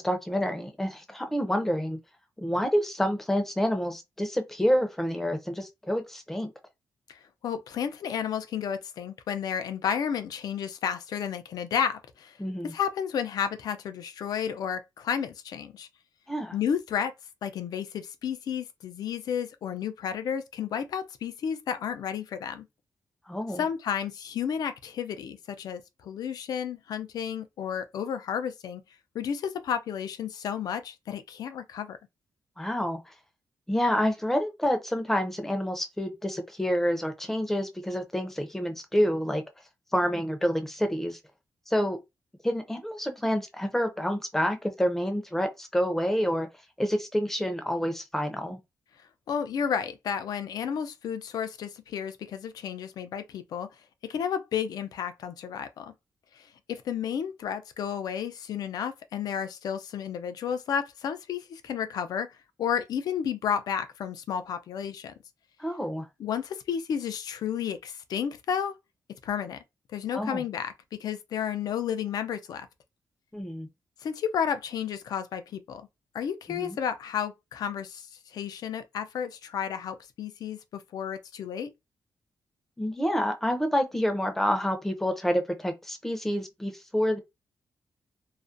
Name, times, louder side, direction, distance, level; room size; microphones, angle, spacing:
voice 1, 0.0-2.0 2.4-6.5 12.4-12.7 16.3-16.6 23.3-23.7 32.6-33.0 33.7-39.4 39.9-41.2 41.7-42.0 42.4-46.5 46.8-48.6 65.6-66.1 70.1-70.4 73.3-73.7 76.5-76.8 82.8-87.2, equal, 5° left, 0.5 m, -28 dB
voice 2, 7.1-12.4 12.6-15.9 16.5-17.1 17.4-22.6 23.6-28.8 29.1-32.0 49.3-53.7 54.1-55.9 56.4-62.3 62.6-65.1 66.2-68.7 69.2-69.6 69.9-70.7 71.0-72.7 74.0-75.8 76.1-81.7, left 8 dB, 75° left, 0.4 m, -32 dB
2.4 x 2.1 x 2.5 m
wide cardioid pair, 140°, 7 cm